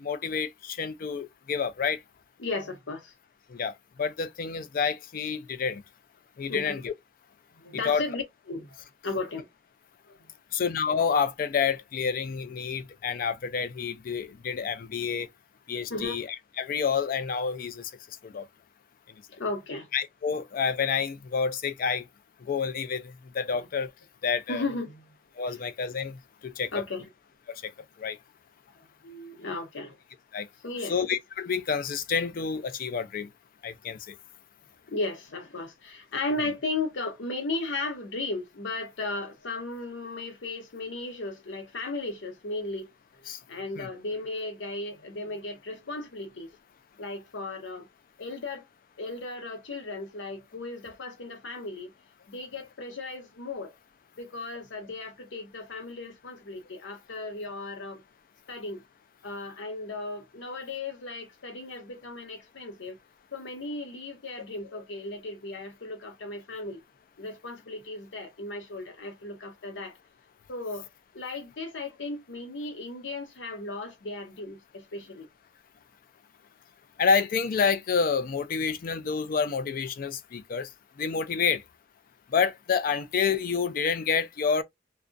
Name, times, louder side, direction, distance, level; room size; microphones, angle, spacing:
voice 1, 0.0-2.0 3.5-5.8 6.4-6.9 7.8-8.0 10.5-15.3 15.7-17.9 18.2-18.4 19.9-22.0 22.5-23.9 24.2-24.6 25.4-26.2 26.4-26.7 27.6-27.7 28.0-28.2 30.3-30.5 30.9-33.3 33.6-34.2 43.3-43.4 43.8-43.9 77.0-80.7 81.0-81.6 82.3-84.6, left 6 dB, 50° left, 0.3 m, -28 dB
voice 2, 2.4-3.1 6.5-6.8 7.6-8.7 9.0-9.5 10.1-10.2 15.9-16.2 19.4-19.9 23.5-23.7 24.5-25.1 25.5-25.6 26.7-27.0 29.0-30.0 30.6-31.0 34.9-42.9 43.2-46.5 47.0-47.9 48.2-48.7 49.0-51.9 52.3-53.7 54.2-58.0 58.5-58.8 59.2-63.0 63.3-66.8 67.2-70.0 70.5-70.9 71.1-75.3, left 2 dB, 90° left, 0.8 m, -35 dB
2.3 x 2.1 x 2.5 m
head